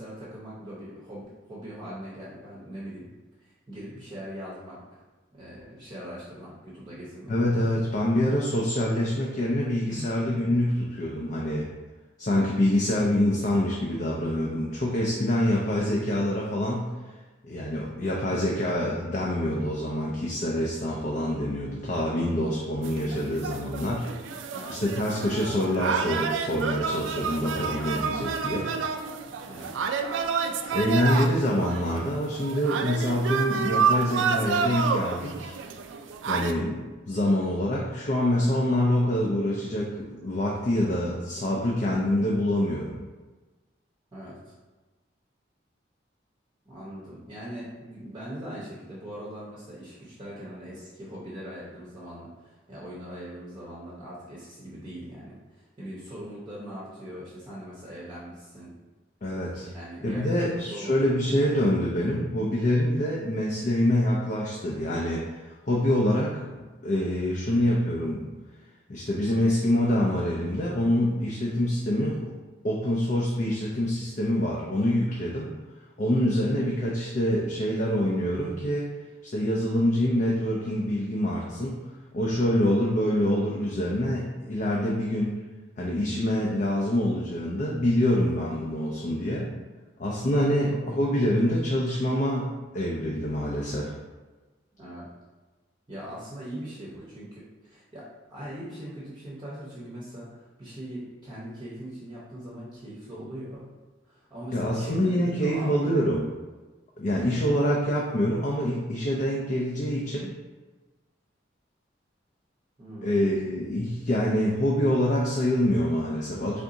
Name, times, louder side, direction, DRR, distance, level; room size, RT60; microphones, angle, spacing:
voice 1, 0.0-3.1 3.4-4.8 5.3-7.3 9.9-10.2 24.5-24.8 29.5-29.7 44.1-44.5 46.7-58.7 59.7-61.1 94.8-95.1 95.9-103.7 104.0-106.0 107.1-107.3 112.8-113.2, equal, 25° right, -8 dB, 0.7 m, -41 dB
voice 2, 7.3-11.7 12.2-16.9 17.4-24.1 24.7-28.7 30.7-35.6 36.3-43.0 59.2-59.7 60.0-65.2 65.6-68.3 68.9-72.3 72.6-75.5 76.0-78.9 79.2-81.8 82.1-85.4 85.8-89.5 90.0-92.5 92.7-93.9 104.5-106.2 107.0-110.3 113.0-116.6, left 1 dB, 40° left, -3 dB, 0.4 m, -26 dB
sound 1, 22.8-36.5, right 5 dB, 80° right, 0.3 m, -29 dB
3.5 x 2.6 x 3.8 m, 1.2 s
head